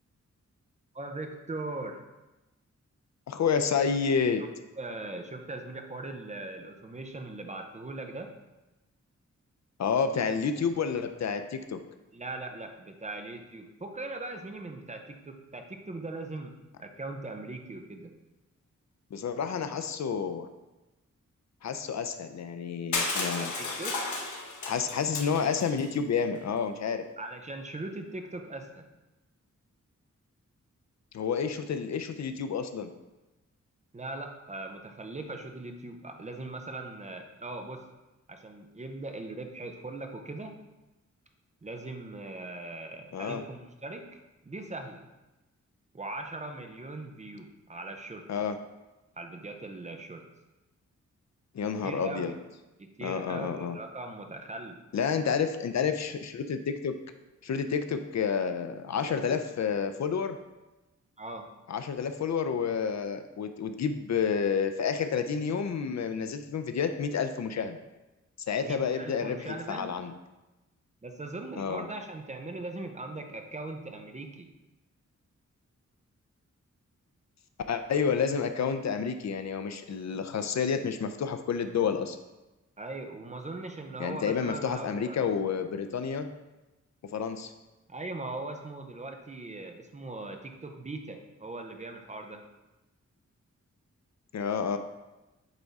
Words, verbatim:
يا فيكتور. اخويا سيد. شفت آه، شفت يا زميلي حوار ال- الاوتوميشن اللي بعته لك ده. اه، بتاع اليوتيوب ولا بتاع التيك توك؟ لا لا لا، بتاع اليوتيوب. فك هنا بقى يا زميلي من بتاع التيك توك. بتاع التيك توك ده لازم اكونت امريكي وكده. بصراحة انا حاسه حاسه اسهل يعني. التيك توك حاسس حاسس ان هو اسهل من اليوتيوب ياما. اه، مش عارف. علشان شروط التيك توك اسهل. هو ايه شوط ال... ايه شوط اليوتيوب اصلا؟ لا لا، آه، متخلفه شروط اليوتيوب. آه، لازم مثلا اه آه، بص، عشان يبدا الربح يدخل لك وكده لازم آه، ألف اه، مشترك. دي سهله. و10 مليون فيو على الشورتس، اه، على الفيديوهات الشورتس. يا كتير نهار قوي، ابيض. اه، كتير اه، قوي، اه، اه. رقم متخلف. لا، انت عارف انت عارف ش- شروط التيك توك شروط التيك توك آه عشرة آلاف فولور. اه عشرة آلاف فولور و... وت... وتجيب آه، في اخر ثلاثين يوم نزلت فيهم فيديوهات مئة ألف مشاهدة. ساعتها بقى مئة يبدأ ألف الربح يتفعل مشاهدة. عندك. بس أظن الحوار ده اه، عشان تعمله لازم يبقى عندك أكاونت أمريكي. ايوه، لازم اكونت امريكي يعني. هو مش الخاصيه ديت مش مفتوحه في كل الدول اصلا. أيوة، وما أظنش إن يعني هو تقريبا أصلا مفتوحه في لو. امريكا وبريطانيا وفرنسا. أيوة، ما هو اسمه دلوقتي اسمه تيك توك بيتا، هو اللي بيعمل الحوار ده. اه، اه.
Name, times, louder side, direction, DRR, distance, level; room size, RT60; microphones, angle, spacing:
voice 1, 0.9-2.0 4.8-8.3 12.1-16.5 16.8-18.1 23.4-24.1 27.2-28.8 33.9-37.8 38.3-40.5 41.6-45.0 45.9-48.2 49.2-50.2 51.8-52.3 52.8-54.8 59.1-59.4 61.2-61.5 68.6-69.9 71.0-74.5 82.8-85.2 87.9-92.4, right 2 dB, 25° right, 4 dB, 0.6 m, -40 dB
voice 2, 3.3-4.4 9.8-11.8 19.1-20.5 21.6-23.5 24.7-27.0 31.1-32.9 43.1-43.4 48.3-48.6 51.5-52.3 53.0-53.8 54.9-57.0 57.4-60.4 61.7-67.8 68.5-70.1 71.6-71.9 77.7-82.2 84.0-86.3 87.1-87.5 94.3-94.8, left 6 dB, 65° left, 9 dB, 0.5 m, -29 dB
Crushing, 22.9-25.9, left 3 dB, 85° left, 1.0 m, -33 dB
8.1 x 3.6 x 4.1 m, 1.0 s
wide cardioid pair, 170°, 29 cm